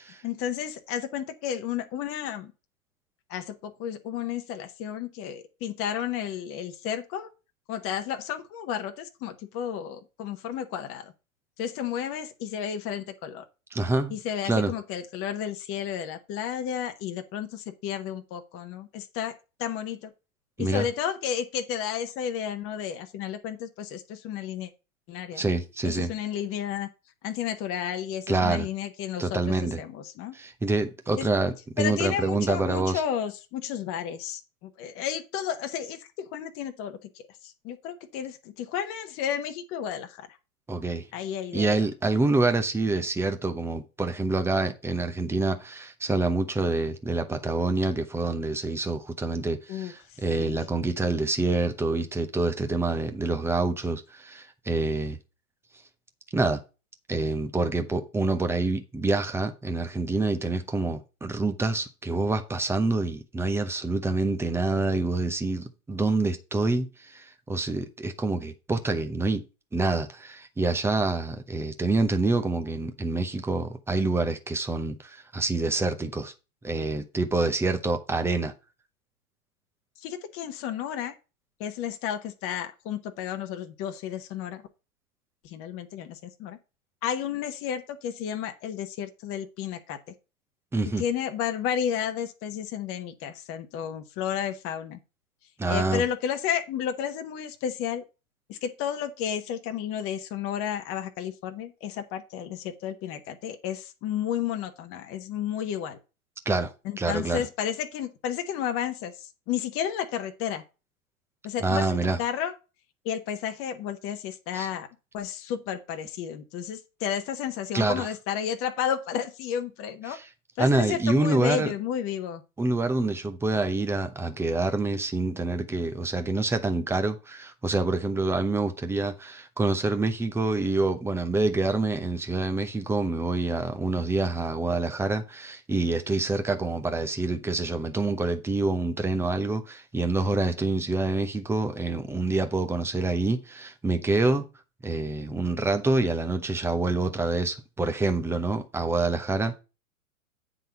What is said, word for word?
Entonces, haz de cuenta que una una hace poco es hubo una instalación que pintaron el el cerco, como te das la son como barrotes como tipo como forma de cuadrado. Entonces, te mueves y se ve diferente color. Ajá, Y se ve así claro. como que el color del cielo y de la playa, y de pronto se pierde un poco, ¿no? Está tan bonito. Y sobre Mira. todo que que te da esa idea, ¿no? De, a final de cuentas, pues, esto es una línea imaginaria, ¿no? Sí, sí, Esto es sí. una línea antinatural, y esa es una Claro, línea que nosotros totalmente. hacemos, ¿no? Y te Es otra tengo pero otra tiene pregunta mucho para vos. muchos muchos bares. Eh, hay todo, o sea, es que Tijuana tiene todo lo que quieras. Yo creo que tienes Tijuana, Ciudad de México y Guadalajara. Okey. Ahí hay de ¿Y hay todo. algún lugar así desierto? Como, por ejemplo, acá en Argentina se habla mucho de de la Patagonia, que fue donde se hizo justamente, Uf, eh, la sí. conquista del desierto, ¿viste? Todo este tema de de los gauchos. Eh, nada, em, porque po uno por ahí viaja en Argentina y tenés como rutas que vos vas pasando y no hay absolutamente nada, y vos decís: "¿Dónde estoy?". O se es como que posta que no hay nada. Y allá, eh, tenía entendido como que en en México hay lugares que son así desérticos, eh, tipo desierto, arena. Fíjate que en Sonora, que es el estado que está junto pegado a nosotros, yo soy de Sonora, originalmente yo nací en Sonora, hay un desierto que se llama el desierto del Pinacate, y Ujú. tiene barbaridad de especies endémicas, tanto flora y fauna. Eh, pero Ah, lo que lo hace lo que lo hace muy especial es que todo lo que es el camino de Sonora a Baja California, esa parte del desierto del Pinacate es muy monótona, es muy igual. claro, claro, Entonces, claro. parece que parece que no avanzas, ni siquiera en la carretera. O sea, tú vas Ah, en tu mirá. carro y el paisaje volteas y está, pues, súper parecido. Entonces, te da esta sensación como Claro. de estar ahí atrapado para siempre, ¿no? Pero es un Ana, ¿y desierto un muy bello y lugar muy vivo. un lugar donde yo pueda ir a a quedarme sin tener que, o sea, que no sea tan caro? O sea, por ejemplo, a mí me gustaría conocer México y digo, bueno, en vez de quedarme en Ciudad de México, me voy a unos días a Guadalajara y estoy cerca como para decir, qué sé yo, me tomo un colectivo, un tren o algo y en dos horas estoy en Ciudad de México, en un día puedo conocer ahí, me quedo, eh, un rato y a la noche ya vuelvo otra vez, por ejemplo, ¿no? A Guadalajara.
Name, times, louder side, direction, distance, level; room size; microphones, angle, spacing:
voice 1, 0.2-2.5 3.3-7.3 7.7-11.1 11.6-13.4 14.1-20.1 20.6-24.7 25.1-25.4 25.8-26.9 27.2-30.3 31.2-31.3 31.8-40.3 41.1-41.8 49.7-49.9 50.4-50.6 80.0-81.1 81.6-84.6 85.4-86.6 87.0-90.0 91.0-95.0 95.7-98.0 98.5-106.0 106.8-110.6 111.4-112.5 113.0-114.9 115.1-120.2 120.6-122.4, left 9 dB, 30° left, 1.2 m, -32 dB
voice 2, 13.7-14.2 14.4-14.7 20.6-20.9 25.3-26.1 28.3-28.7 29.2-29.8 30.3-33.0 40.7-41.1 41.5-55.2 56.3-56.6 57.1-69.4 69.7-76.3 76.6-78.5 90.7-91.0 95.6-96.0 106.5-107.5 111.6-112.2 114.5-114.7 117.7-118.1 120.1-120.3 120.6-121.7 122.6-144.4 144.8-149.6, right 3 dB, 5° right, 0.7 m, -27 dB
9.1 x 4.0 x 5.7 m
hypercardioid pair, 115°, 43 cm